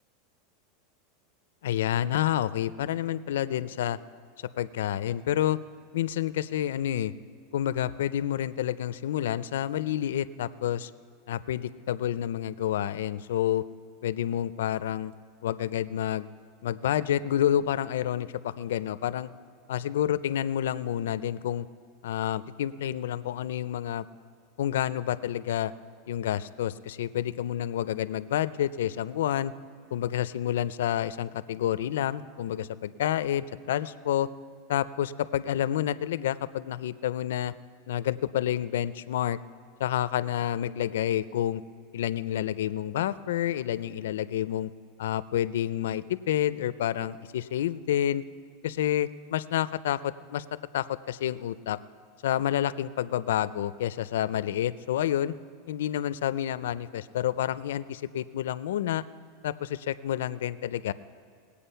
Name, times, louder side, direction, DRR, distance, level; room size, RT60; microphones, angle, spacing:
voice 1, 1.6-4.0 4.6-5.6 5.9-7.1 7.5-10.9 11.3-13.6 14.0-15.1 15.4-16.3 16.6-19.3 19.7-21.7 22.0-24.0 24.6-25.7 26.1-29.5 29.9-34.3 34.7-37.5 37.9-39.4 39.8-41.6 41.9-44.7 45.0-48.2 48.6-50.4 50.7-51.8 52.2-55.4 55.7-59.0 59.4-60.9, left 11 dB, 85° left, 16 dB, 0.4 m, -29 dB
20.5 x 8.4 x 5.6 m, 2.3 s
supercardioid pair, 150°, 0 cm